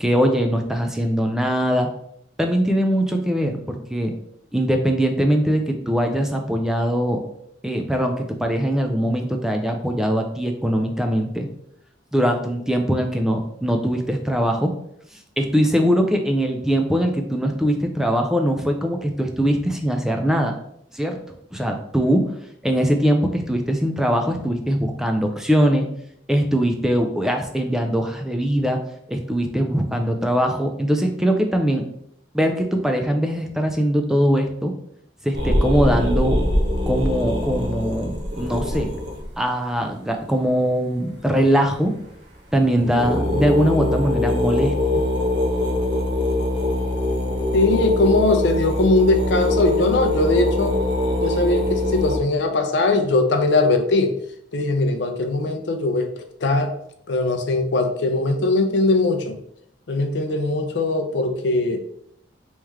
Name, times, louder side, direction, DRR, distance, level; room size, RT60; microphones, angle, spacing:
voice 1, 0.0-1.9 2.4-4.1 4.5-7.2 7.6-11.5 12.1-14.7 15.4-20.5 20.9-21.2 21.5-22.3 22.6-25.9 26.3-28.8 29.1-31.8 32.3-34.7 35.2-36.4 36.9-38.9 39.4-41.9 42.5-44.7, equal, 5° right, 4 dB, 0.3 m, -21 dB
sound 1, 35.3-39.3 42.0-42.1 42.5-42.6 42.8-52.2, left 1 dB, 65° right, 0.7 m, -23 dB
voice 2, 47.5-50.8 51.2-54.1 54.5-56.7 57.1-59.4 59.9-61.8, left 2 dB, 70° left, 6 dB, 0.5 m, -20 dB
3.1 x 3.1 x 3.5 m, 0.71 s
head